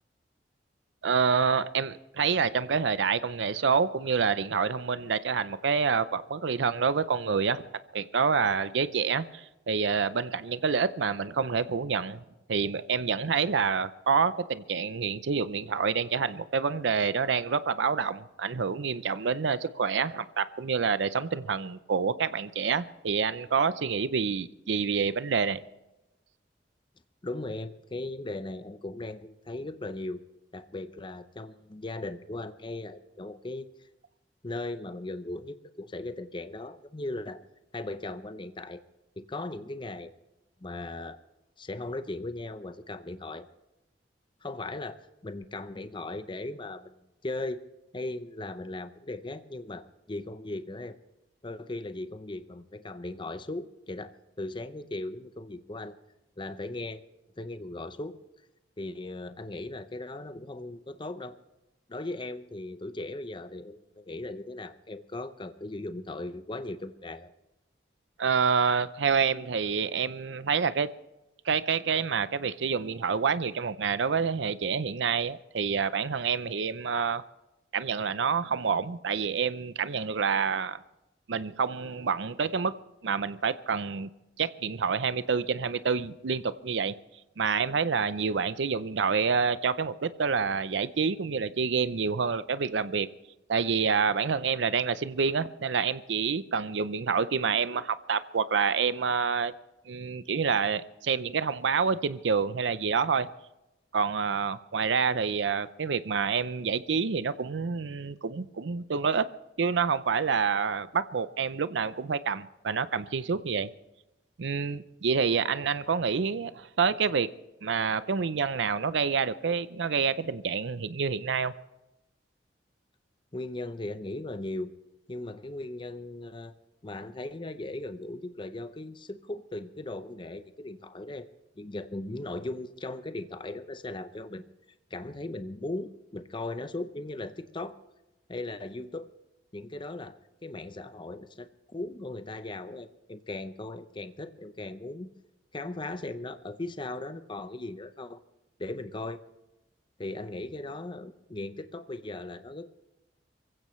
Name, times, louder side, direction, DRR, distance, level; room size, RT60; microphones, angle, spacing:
voice 1, 1.0-7.6 7.9-12.2 12.5-25.6 68.2-70.9 71.5-77.2 77.7-80.8 81.3-82.8 83.0-84.1 84.4-86.9 87.4-93.1 93.5-99.5 99.9-103.3 103.9-109.3 109.6-113.7 114.4-117.3 117.6-121.5, right 5 dB, 90° right, 15 dB, 0.6 m, -27 dB
voice 2, 27.2-30.2 30.5-33.7 34.4-37.4 37.7-38.8 39.2-40.1 40.6-41.2 41.6-43.4 44.4-46.9 47.2-47.6 47.9-51.0 51.4-56.0 56.4-57.0 57.4-58.2 58.8-61.3 61.9-67.3 123.3-124.7 125.1-126.5 126.8-131.3 131.6-134.5 134.9-137.8 138.3-139.1 139.5-145.1 145.5-148.2 148.6-149.2 150.0-152.7, left 2 dB, 25° left, 11 dB, 0.7 m, -38 dB
25.0 x 15.5 x 3.2 m, 0.97 s
head